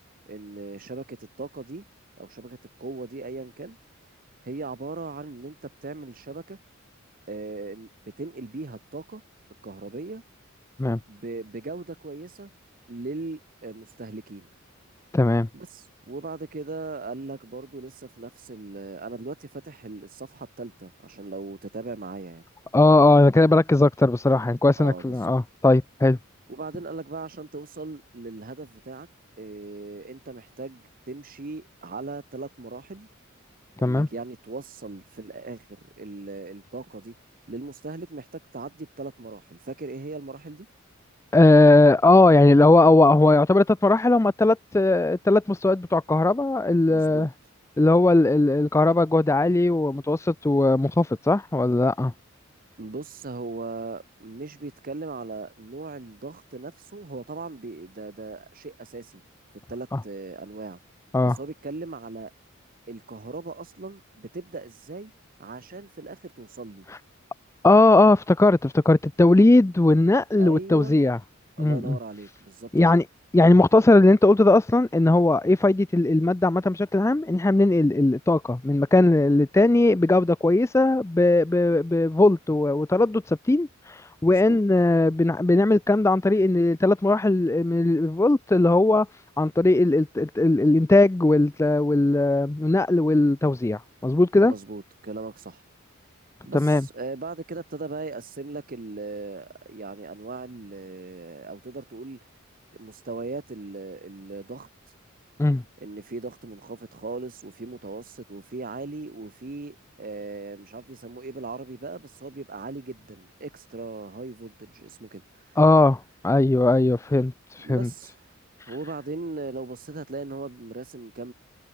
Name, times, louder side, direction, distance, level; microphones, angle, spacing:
voice 1, 0.3-1.8 2.2-3.8 4.4-6.6 7.3-9.2 9.6-10.2 11.1-12.5 12.9-14.5 15.5-22.4 24.8-25.3 26.5-29.1 29.4-33.1 33.8-37.1 37.5-40.7 46.9-47.5 52.8-59.2 59.7-60.8 61.2-62.3 62.9-65.1 65.4-66.8 70.4-71.0 71.6-72.7 84.2-84.6 94.4-95.6 96.5-102.4 102.7-104.9 105.8-115.6 117.6-118.4 118.7-121.3, right 3 dB, 45° right, 1.0 m, -38 dB
voice 2, 15.1-15.5 22.7-26.2 33.8-34.1 41.3-47.3 47.8-52.1 59.9-60.0 61.1-61.4 67.6-71.2 71.6-72.0 72.7-73.0 73.3-89.1 89.4-94.5 96.5-96.8 105.4-105.6 115.6-117.9 118.7-118.8, left 2 dB, 15° left, 0.4 m, -19 dB
head